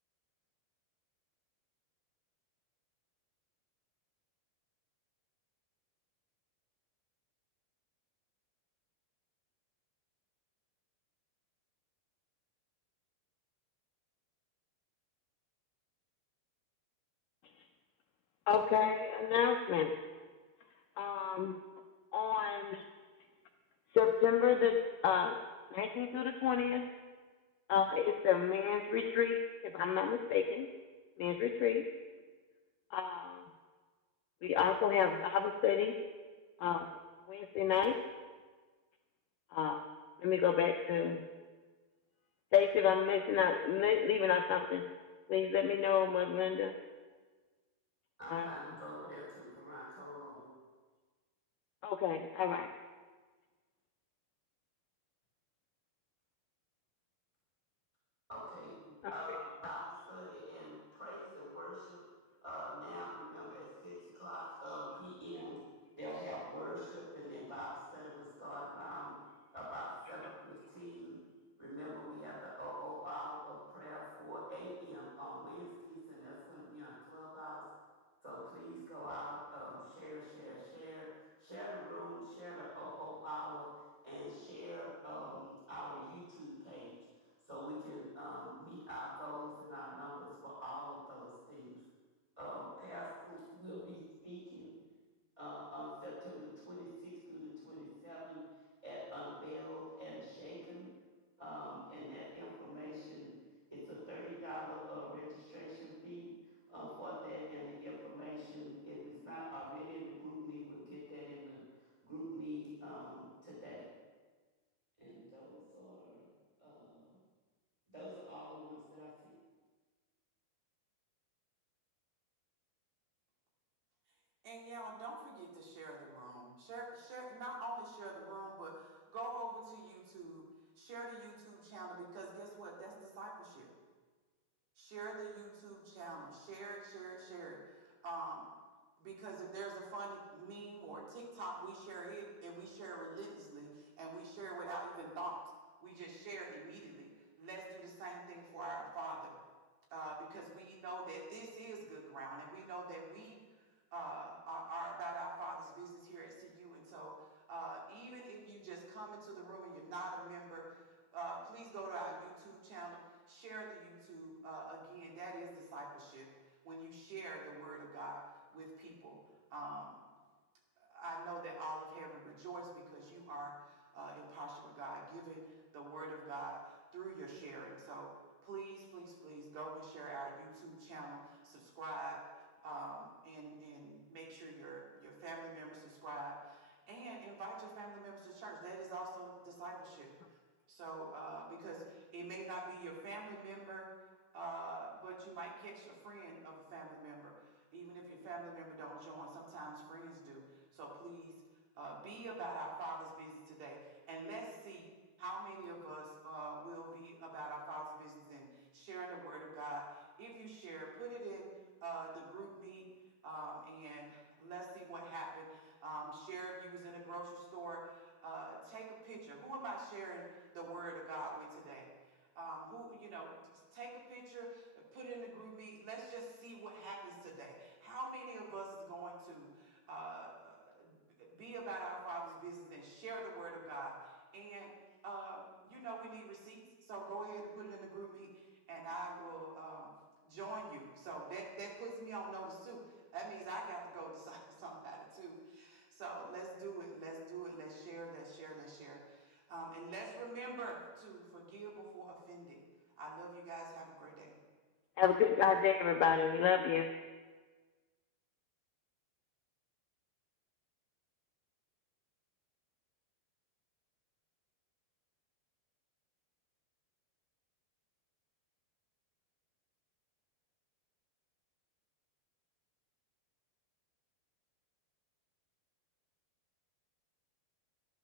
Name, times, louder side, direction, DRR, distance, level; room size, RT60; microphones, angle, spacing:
voice 1, 18.5-19.9 21.0-21.5 22.1-22.8 23.9-24.8 25.0-25.4 25.7-26.9 27.7-30.7 31.2-31.9 32.9-33.4 34.4-35.9 36.6-36.9 37.3-37.9 39.5-39.8 40.2-41.2 42.5-44.8 45.3-46.7 48.3-48.5 51.8-52.7 255.0-256.9, left 8 dB, 85° left, 4 dB, 1.8 m, -30 dB
voice 2, 48.2-50.5 58.3-58.7 59.1-62.0 62.4-65.6 65.9-69.1 69.5-71.2 71.6-77.6 78.2-83.7 84.0-91.8 92.4-94.7 95.4-98.4 98.8-100.9 101.4-103.3 103.7-111.6 112.0-113.8 115.0-116.3 116.6-117.2 117.9-119.3, equal, 10° right, -7 dB, 3.1 m, -47 dB
voice 3, 124.4-130.4 130.8-133.7 134.8-138.5 139.0-145.4 145.8-147.1 147.4-149.3 149.9-153.7 153.9-163.0 163.3-166.3 166.6-168.2 168.5-169.2 169.5-170.0 170.8-178.1 178.4-190.1 190.7-193.9 194.3-201.3 201.8-204.9 205.2-211.5 211.8-212.9 213.2-234.7 235.0-239.9 240.2-252.6 253.0-254.4, right 2 dB, 90° right, -2 dB, 4.6 m, -46 dB
13.0 x 11.0 x 6.4 m, 1.4 s
omnidirectional pair, 4.6 m